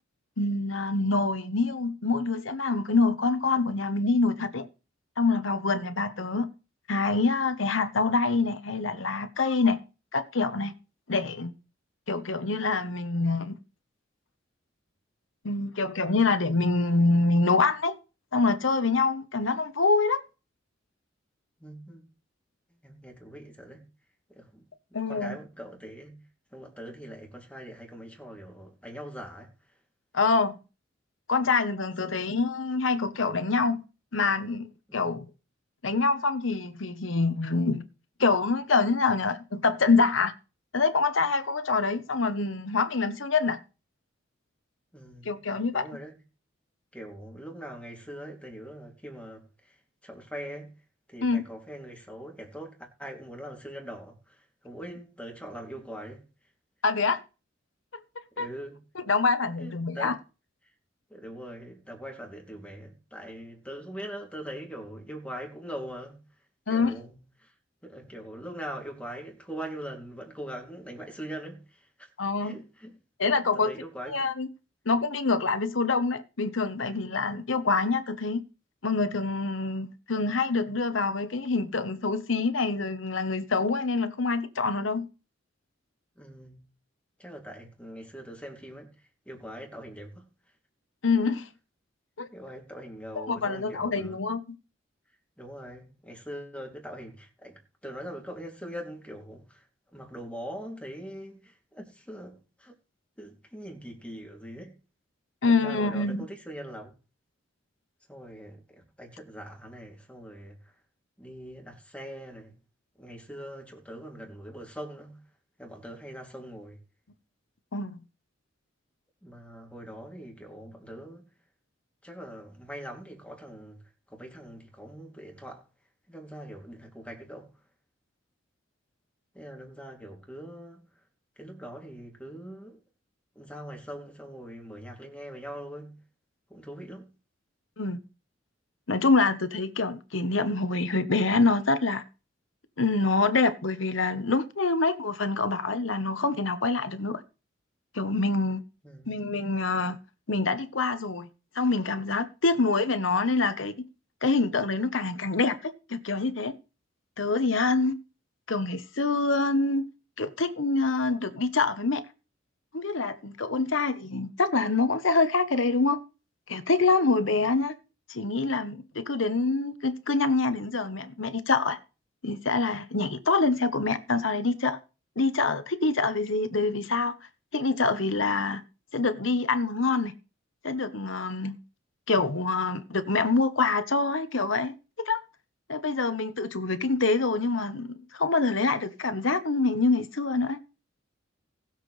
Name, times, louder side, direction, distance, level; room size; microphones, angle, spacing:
voice 1, 0.4-4.7 5.2-6.5 6.9-9.8 10.1-10.7 11.1-11.5 12.1-13.6 15.4-18.0 18.3-20.2 24.9-25.4 30.1-30.6 31.3-33.8 34.1-35.3 35.8-37.8 38.2-40.3 40.7-43.6 45.2-45.9 51.2-51.4 56.8-57.2 58.4-58.5 59.1-60.2 66.7-66.9 72.2-72.6 73.2-73.7 74.1-74.5 74.9-78.4 78.8-85.1 91.0-91.4 92.2-92.3 93.2-94.4 105.4-106.2 117.7-118.0 137.8-138.0 138.9-142.0 142.8-147.2 147.9-148.6 149.1-150.0 150.3-151.3 151.6-153.7 154.2-156.5 157.2-157.9 158.5-159.8 160.2-162.0 162.7-166.0 166.5-167.7 168.1-171.8 172.2-174.8 175.2-177.1 177.5-178.6 178.9-180.1 180.6-181.6 182.1-184.7 185.1-185.2 185.7-190.6, left 3 dB, 85° left, 1.1 m, -25 dB
voice 2, 21.6-22.1 22.8-23.9 24.3-24.7 25.1-26.2 26.5-29.8 32.0-32.3 34.9-35.1 44.9-46.2 46.9-50.7 51.1-56.3 58.4-58.8 59.6-60.2 60.6-60.7 61.1-66.3 66.7-67.5 67.8-72.1 72.4-73.0 73.3-74.3 86.2-86.7 87.2-90.3 92.3-94.2 95.4-99.6 99.9-102.7 103.2-104.8 105.4-107.0 108.1-110.8 111.2-112.6 113.0-115.2 115.6-116.8 119.2-121.2 122.0-125.7 126.1-127.6 129.3-131.0 131.4-132.8 133.3-136.0 136.5-137.1 148.8-149.1 167.3-167.4, equal, 5° left, 2.8 m, -42 dB
19.5 x 7.4 x 3.3 m
head